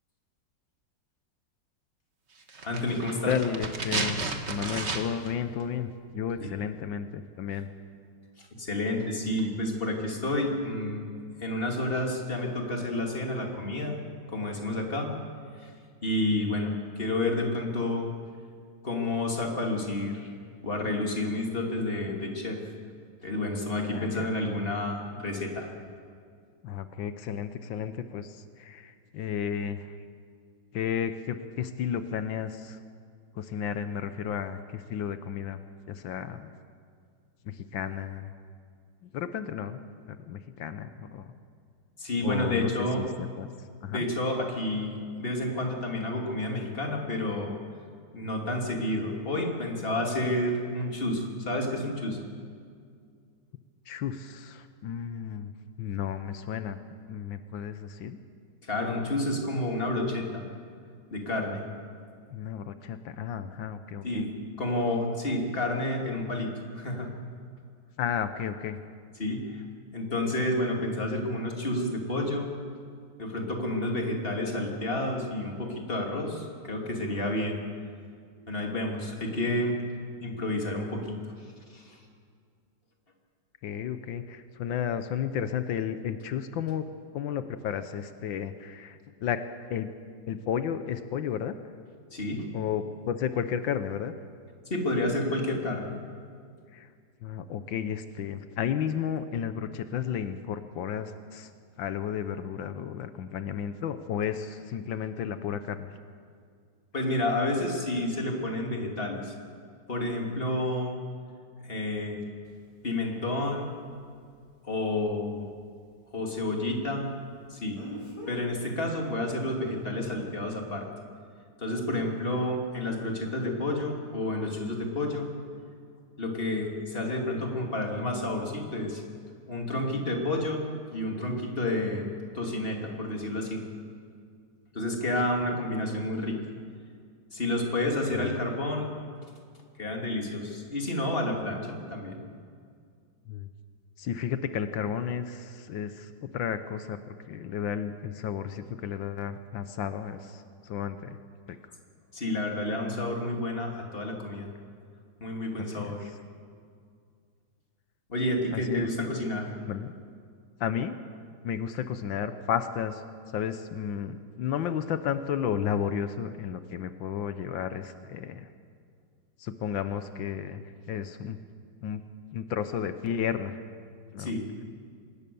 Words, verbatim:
Anthony, ¿cómo ¿Qué estás? tal, este, Manuel? ¿Todo bien? ¿Todo bien? Yo excelentemente también. Excelente, sí, pues por aquí estoy. Mm, En unas horas ya me toca hacer la cena, la comida, como decimos acá. Y bueno, quiero ver de pronto cómo saco a lucir o a relucir mis dotes de, de chef. Entonces, bueno, estamos aquí Ah, pensando en alguna receta. ah, ok, excelente, excelente. Pues, eh, ¿qué, qué- qué estilo planeas cocinar? Me refiero a qué estilo de comida, ya sea mexicana, de repente no, eh, mexicana o, Sí, bueno, de o no sé si hecho, sepas. de Ajá. hecho aquí de vez en cuando también hago comida mexicana, pero no tan seguido. Hoy pensaba hacer un chuzo. ¿Sabes qué es un chuzo? Chus. Mm, no me suena. ¿Me puedes decir? Claro, un chuzo es como una brocheta de carne. Una brochata. Ah, ajá, ok, ok. Sí, como, sí, carne en un palito. Ah, ok, ok. Sí. Entonces, bueno, pensaba hacer como unos chuzos de pollo, de pronto con unos vegetales salteados y un poquito de arroz. Creo que sería bien. Bueno, ahí vemos. Hay que improvisar un poquito. Ok, ok. Suena, suena interesante. El, el chus, ¿cómo, cómo lo preparas? Este, la, el, el pollo es pollo, ¿verdad? Sí, O puede ser cualquier carne, ¿verdad? sí, podría ser cualquier carne. Ah, ok, este, ahí mismo en las brochetas le incorporas algo de verdura o de acompañamiento, o es simplemente la pura carne. Pues mira, a veces sí se le ponen vegetales. Por ejemplo, eh, pimentón o, o cebollita, sí. Pero en este caso voy a hacer los vegetales salteados aparte. Entonces, por ejemplo, en las brochetas de pollo o en los chuzos de pollo, lo que se hace de pronto como para darle más saborcito es un tronquito de pollo y un tronquito de tocineta, por decirlo así. Entonces queda una combinación muy rica. Si los puedes hacer al carbón, quedan deliciosos. Y si no, a la plancha también. Mm. Sí, fíjate que el carbón es, es otra cosa porque le da el, el saborcito que le da asado, es sumamente rico. Sí, la verdad le da un sabor muy buena a toda la comida. Muy, muy buen Así sabor. es. Oye, ¿y a ti qué Así te es. gusta cocinar? Bueno, a mí me gusta cocinar pastas, ¿sabes? Mm, no me gusta tanto lo laborioso en lo que me puedo llevar, este, supongamos que es un, un, un trozo de pierna, ¿no? Sí,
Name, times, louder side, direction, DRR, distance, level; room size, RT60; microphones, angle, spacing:
sound 1, 2.5-5.3 5.6-5.7, right 3 dB, 35° right, 1.7 m, -33 dB
voice 1, 2.6-3.3 6.4-6.5 8.4-11.0 11.4-14.0 14.3-15.1 15.6-15.7 16.0-18.1 18.8-20.3 20.6-22.6 23.2-25.7 42.0-43.0 43.9-47.5 48.1-52.2 58.6-60.4 61.1-61.6 64.0-64.3 64.6-67.1 69.2-69.6 69.9-72.5 73.2-77.6 78.5-79.7 80.2-81.2 81.7-82.0 92.1-92.4 94.7-95.9 106.9-109.3 109.9-111.0 111.6-112.2 112.8-113.7 114.6-115.5 116.1-117.1 117.5-117.8 118.3-120.9 121.6-125.3 126.2-129.0 129.5-130.6 130.9-133.6 134.7-136.4 137.3-138.9 139.8-141.6 141.9-142.2 152.1-154.5 155.2-156.1 158.1-159.5 174.2-174.5, left 1 dB, 30° left, 1 dB, 2.9 m, -30 dB
voice 2, 3.3-7.7 23.9-24.3 26.6-29.9 30.7-32.8 33.3-35.6 35.9-36.5 37.5-38.3 39.0-39.8 40.1-41.3 42.2-42.7 43.0-43.5 43.8-44.0 53.9-55.5 55.8-56.8 57.1-58.2 62.3-64.3 68.0-68.8 83.6-86.8 87.1-89.9 90.3-91.5 92.5-94.1 96.7-96.9 97.2-101.5 101.8-105.9 143.3-143.5 144.0-151.2 151.5-151.6 155.6-156.0 158.5-159.1 159.7-159.9 160.6-161.0 161.4-163.0 163.3-168.5 169.4-171.4 171.8-172.0 172.3-173.6 174.1-174.4, left 8 dB, 85° left, 10 dB, 1.6 m, -33 dB
Speech, 112.5-112.6 117.8-118.4 119.6-119.9, equal, 55° left, 5.8 m, -41 dB
25.0 x 19.0 x 7.0 m, 2.2 s
omnidirectional pair, 2.0 m